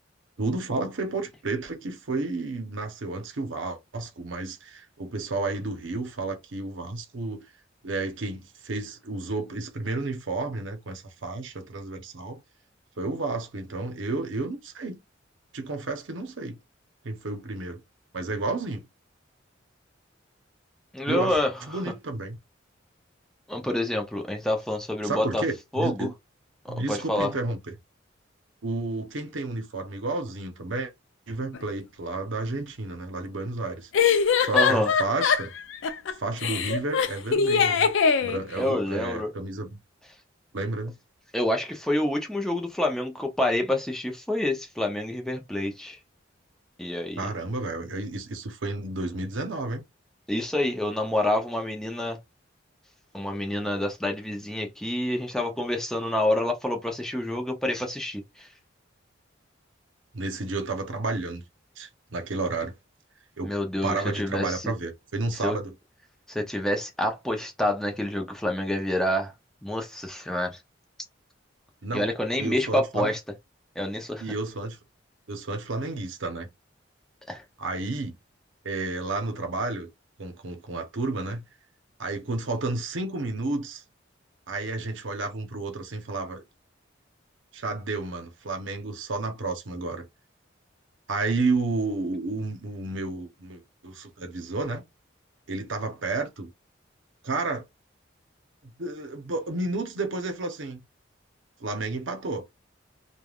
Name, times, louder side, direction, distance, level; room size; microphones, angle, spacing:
voice 1, 0.4-7.5 7.8-12.4 13.0-15.0 15.5-16.6 17.0-17.8 18.1-18.9 21.0-21.4 21.7-22.4 25.0-26.1 26.7-27.6 28.6-30.9 31.3-33.9 34.4-35.5 36.2-37.9 38.2-39.7 40.5-41.0 47.2-49.8 60.1-61.4 61.8-62.7 63.4-63.5 63.8-65.7 71.8-72.1 72.4-73.1 74.2-74.8 75.3-76.5 77.6-78.1 78.6-79.9 80.2-81.4 82.0-83.8 84.5-86.4 87.5-90.1 91.1-94.8 95.5-96.5 97.2-97.6 98.6-100.8 101.6-102.4, right 3 dB, 75° right, 0.8 m, -31 dB
voice 2, 20.9-21.9 23.5-25.4 25.7-26.1 26.7-27.3 34.5-34.9 38.6-39.3 41.3-46.0 46.8-47.3 50.3-52.2 53.1-58.5 63.4-64.7 65.4-65.6 66.3-69.3 69.6-70.6 71.9-73.2 73.8-74.2 77.3-77.4, left 1 dB, 5° left, 0.6 m, -28 dB
sound 1, 31.5-31.6 33.9-36.1 36.4-38.4, left 6 dB, 75° left, 0.4 m, -22 dB
3.3 x 2.2 x 2.3 m
head